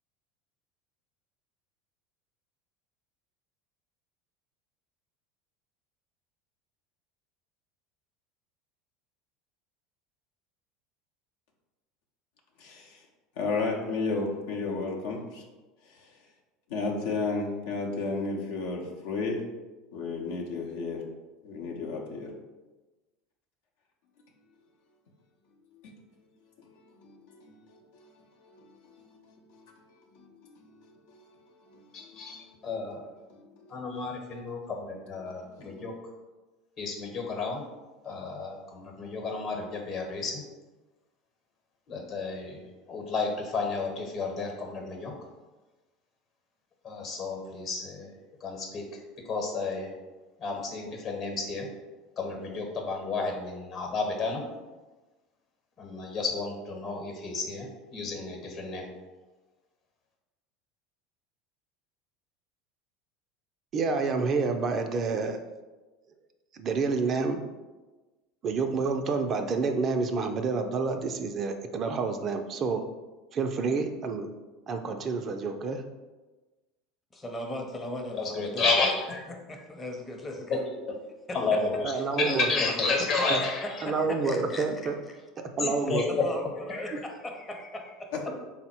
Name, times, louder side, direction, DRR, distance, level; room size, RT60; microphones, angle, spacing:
voice 1, 12.6-13.0 13.4-15.4 16.0-16.1 16.7-19.5 19.9-21.0 21.4-22.3 26.6-26.7 27.0-28.0 28.4-28.7 29.2-29.4 30.1-30.5 30.8-31.2 31.6-32.6 33.3-33.7 35.4-35.7, left 3 dB, 75° left, -1 dB, 0.7 m, -33 dB
voice 2, 31.9-33.0 33.7-36.0 36.8-37.6 38.0-40.4 41.9-45.1 46.8-48.1 48.4-48.8 49.3-49.9 50.4-51.7 52.2-54.4 55.8-58.9 78.1-79.2 80.9-81.0 81.3-81.8 82.2-83.6 85.6-86.2 86.7-86.9, left 4 dB, 50° left, 2 dB, 1.0 m, -31 dB
voice 3, 63.7-65.4 66.5-67.4 68.4-72.8 73.3-74.3 74.7-75.8 81.8-82.5 83.3-83.4 83.8-85.0 85.4-86.0, right 4 dB, 40° right, 6 dB, 0.4 m, -28 dB
voice 4, 77.1-78.6 79.3-80.7 81.3-81.4 82.2-83.3 83.8-85.3 85.6-88.1, left 1 dB, 20° left, 2 dB, 0.7 m, -38 dB
3.9 x 2.1 x 4.3 m, 1.2 s
hypercardioid pair, 85°, 0 cm